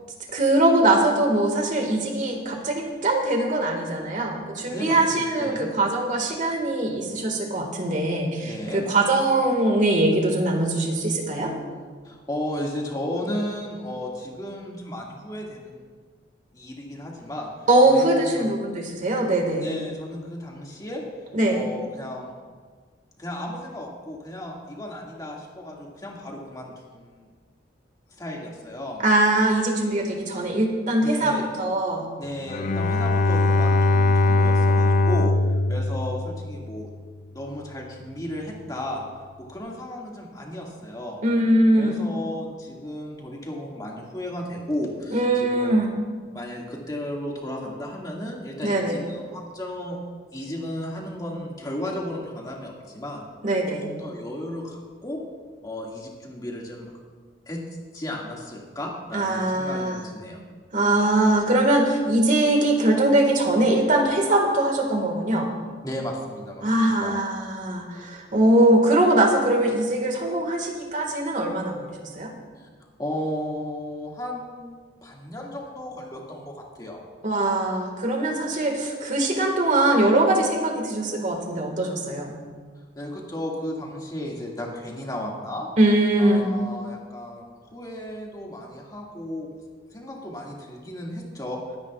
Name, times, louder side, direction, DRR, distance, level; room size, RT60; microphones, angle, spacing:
voice 1, 0.3-11.5 17.7-19.7 21.3-21.7 29.0-32.1 41.2-42.0 45.1-45.9 48.6-49.0 53.4-53.8 59.1-60.0 60.7-65.5 66.6-72.3 77.2-82.4 85.8-86.5, right 1 dB, 45° right, 2 dB, 1.8 m, -22 dB
voice 2, 4.7-5.7 8.4-8.8 12.0-15.9 16.5-17.5 17.9-18.5 19.6-21.0 21.5-22.3 23.2-27.3 28.2-29.0 31.0-31.5 32.2-36.9 37.3-39.0 39.4-41.2 41.7-46.0 46.3-50.0 50.3-53.2 53.7-55.2 55.6-56.9 57.5-57.6 57.9-60.4 65.8-67.1 72.6-72.7 73.0-77.0 83.0-85.7 86.2-89.5 89.9-91.8, left 1 dB, 20° left, -2 dB, 2.0 m, -34 dB
Bowed string instrument, 32.5-36.8, left 2 dB, 45° left, 0.5 m, -21 dB
22.5 x 9.8 x 2.4 m, 1.5 s
head